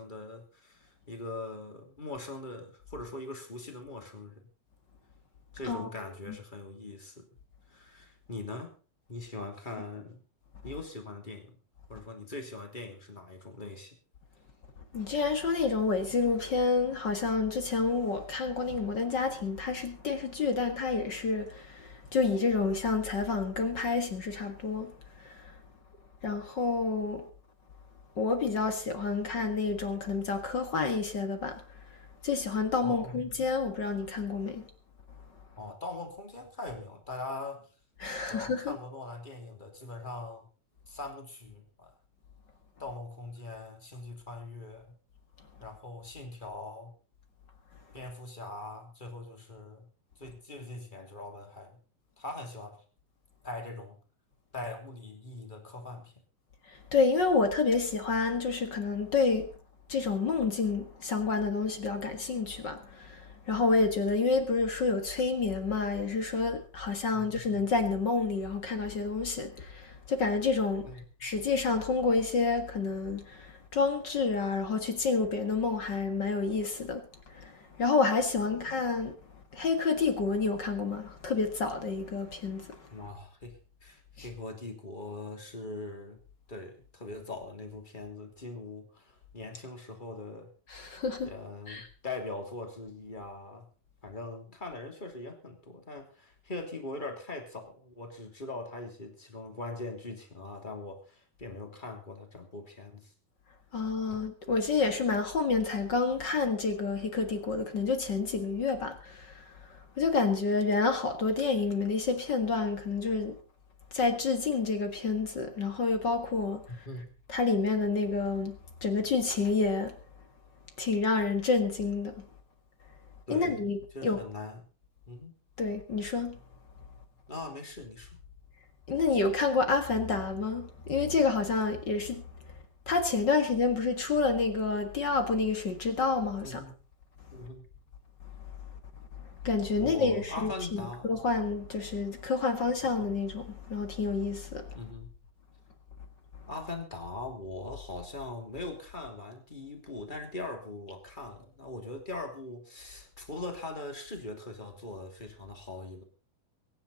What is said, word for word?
的一个陌生的，或者说一个熟悉的陌生人，这种感觉是很有意思的。你呢？你喜欢看？你有喜欢的电影，或者说你最喜欢的电影是哪一种类型？你之前说那种伪纪录片，好像之前我看过那个《摩登家庭》，它是电视剧，但它也是就以这种像采访跟拍形式差不多。然后我比较喜欢看那种可能比较科幻一些的吧，最喜欢《盗梦空间》，我不知道你看过没？哦，《盗梦空间》太有名了，大家呃看过诺兰电影的基本上三部曲，啊盗梦空间》、星际穿越，然后信条、蝙蝠侠，最后就是最最近几年就是奥本海默，他很喜欢拍这种带物理意义的科幻片。对，因为我特别喜欢，就是可能对这种梦境相关的东西比较感兴趣吧。然后我也觉得，因为不是说有催眠嘛，也是说好像就是能在你的梦里，然后看到一些东西，就感觉这种对，实际上通过一些可能装置啊，然后去进入别人的梦，还蛮有意思的。然后我还喜欢看《黑客帝国》，你有看过吗？特别早的一个片子。啊，黑黑国帝国是对特别早的那部片子，进入年轻时候的呃代表作之一啊。反正看的人确实也很多，但黑客帝国有点太早了，我只知道它一些其中的关键剧情啊，但我并没有看过它整部片子。啊，我其实也是蛮后面才刚看这个《黑客帝国》的，可能就前几个月吧。我就感觉原来好多电影里面的一些片段，可能就是在致敬这个片子，然后又包括嗯，它里面的那个整个剧情也挺让人震惊的。诶，那对，你这有，很难。嗯，对，你说，啊，没事，你说。那你有看过《阿凡达》吗？因为这个好像也是，他前段时间不是出了那个第二部那个《水之道》吗？好像嗯嗯，感觉那个也我《阿是挺凡达》，科幻，就是科幻方向的那种，然后挺有意思的。嗯哼，《阿凡达》我好像没有看完第一部，但是第二部我看了。那我觉得第二部除了它的视觉特效做的非常的好以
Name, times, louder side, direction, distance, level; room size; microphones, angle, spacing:
voice 1, 0.0-4.4 5.5-7.3 7.7-8.7 9.1-10.2 10.6-11.5 11.9-13.9 32.8-33.3 35.6-37.7 38.2-40.5 40.9-41.9 42.8-45.0 45.6-46.9 47.9-49.9 50.2-51.8 52.2-52.8 53.4-54.0 54.5-56.1 67.1-67.5 70.8-71.1 82.9-86.2 86.5-90.5 91.2-93.7 94.0-103.1 104.1-104.2 116.7-117.1 123.3-123.6 123.9-124.7 125.1-125.3 127.3-128.2 136.4-136.7 137.3-137.7 139.8-141.1 144.7-145.1 146.5-156.0, left 2 dB, 15° left, 2.7 m, -41 dB
voice 2, 14.9-24.9 25.2-25.5 26.2-27.2 28.2-31.6 32.2-34.7 38.0-38.7 56.7-59.5 59.9-70.9 71.2-79.1 79.5-82.7 84.2-84.3 90.7-91.3 91.7-91.9 103.7-113.4 113.9-116.6 117.3-118.6 118.8-120.0 120.8-122.2 123.3-124.2 125.6-126.4 128.9-132.2 132.9-136.6 139.4-144.7, left 4 dB, 40° left, 1.8 m, -29 dB
23.0 x 10.5 x 4.1 m
omnidirectional pair, 3.9 m